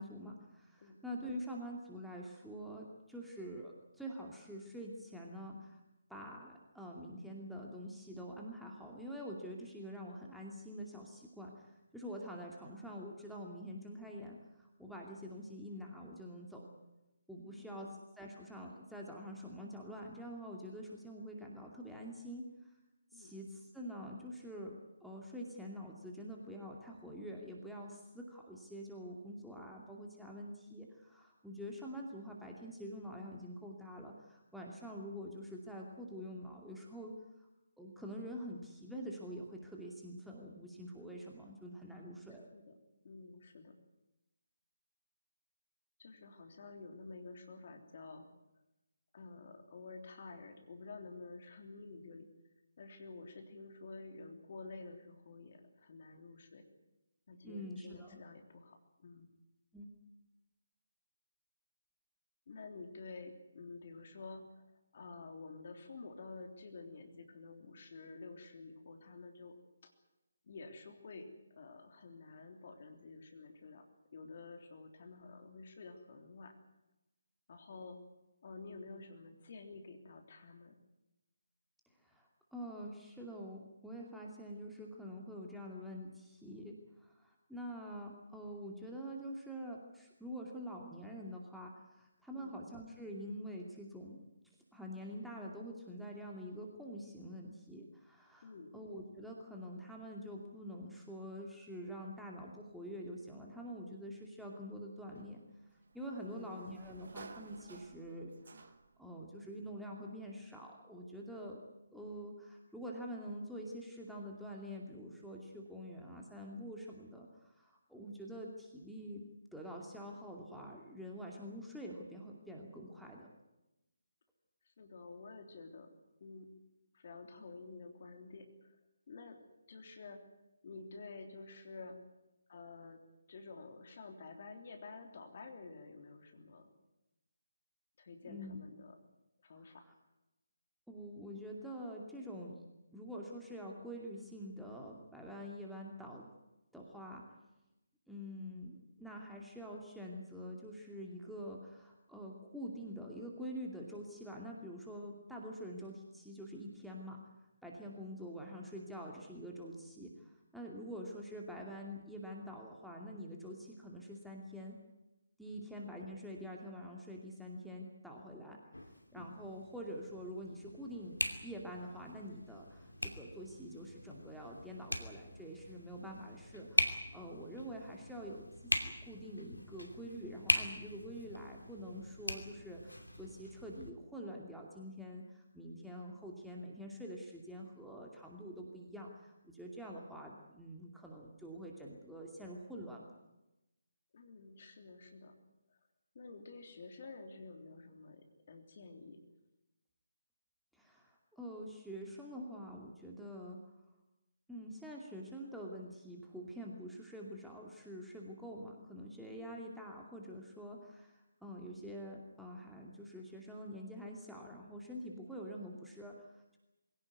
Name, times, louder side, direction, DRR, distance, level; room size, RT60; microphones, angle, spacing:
voice 1, 0.0-5.8 6.1-16.7 17.3-22.5 23.1-37.1 37.8-42.5 57.4-58.2 59.7-59.9 82.0-94.2 94.7-105.4 105.9-111.6 111.9-119.2 119.5-123.3 138.2-138.6 139.9-140.0 140.9-142.6 142.9-146.3 146.7-147.4 148.1-157.2 157.6-164.8 165.4-168.6 169.1-193.1 200.7-203.6 204.5-216.6, equal, ahead, -2 dB, 2.6 m, -46 dB
voice 2, 17.5-17.9 23.1-23.3 41.9-42.8 43.0-43.8 46.0-48.3 49.1-52.3 52.8-56.7 57.3-59.3 62.5-64.6 64.9-69.5 69.8-69.9 70.4-73.8 74.1-76.5 77.5-78.0 78.4-80.8 92.3-92.5 98.4-98.8 106.2-106.6 124.6-126.5 126.9-128.8 129.1-129.4 129.7-130.2 130.6-132.0 132.5-133.0 133.3-136.7 138.0-139.0 139.4-139.8 165.5-165.6 194.1-195.3 195.7-195.8 196.1-199.2, left 3 dB, 45° left, 4 dB, 3.4 m, -50 dB
Sliding door, 105.1-109.1, right 4 dB, 50° right, 1.6 m, -55 dB
sound 1, 168.7-183.9, left 1 dB, 80° left, 2.8 m, -40 dB
23.0 x 17.0 x 9.5 m, 0.95 s
figure-of-eight pair, 145°, 0 cm